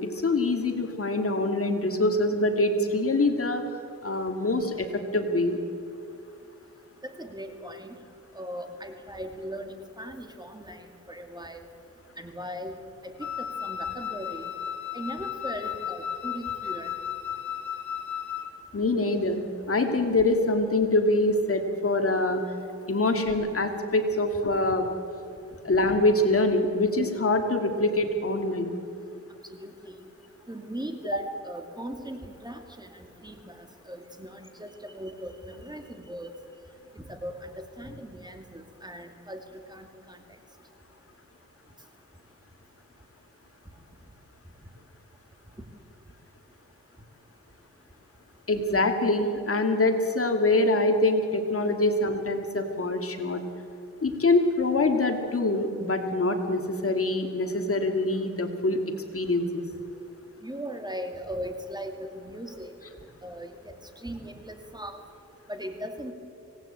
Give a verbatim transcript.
It's so easy to find online resources, but it's really the uh, most effective way. That's a great point. Uh, I tried learning Spanish online for a while, and while I picked up some vocabulary, I never felt uh, truly fluent. Me neither. I think there is something to be said for uh, emotion aspects of uh, language learning, which is hard to replicate online. Absolutely. You need that uh, constant interaction and feedback. Uh, it's not just about uh, memorizing words, it's about understanding nuances and cultural con- context. Exactly, and that's uh, where I think technology sometimes uh, falls short. It can provide that tool, but not necessary necessarily the full experiences. You are right. Uh, it's like with music. Uh, you can stream endless songs, but it doesn't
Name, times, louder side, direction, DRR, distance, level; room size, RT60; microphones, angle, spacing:
voice 1, 0.0-3.6 4.0-5.6 18.7-22.4 22.9-24.9 25.6-28.8 48.5-53.4 54.0-58.8 59.1-59.6, left 2 dB, 50° left, 5 dB, 2.5 m, -24 dB
voice 2, 7.0-8.0 8.3-11.6 12.2-12.7 13.0-14.5 14.9-16.9 29.4-30.1 30.5-36.3 36.9-40.2 60.4-62.7 63.2-65.0 65.5-66.1, equal, 15° right, 5 dB, 2.5 m, -39 dB
Wind instrument woodwind instrument, 13.2-18.6, left 9 dB, 80° left, 2.2 m, -34 dB
25.0 x 18.0 x 8.9 m, 2.6 s
cardioid pair, 75°, 29 cm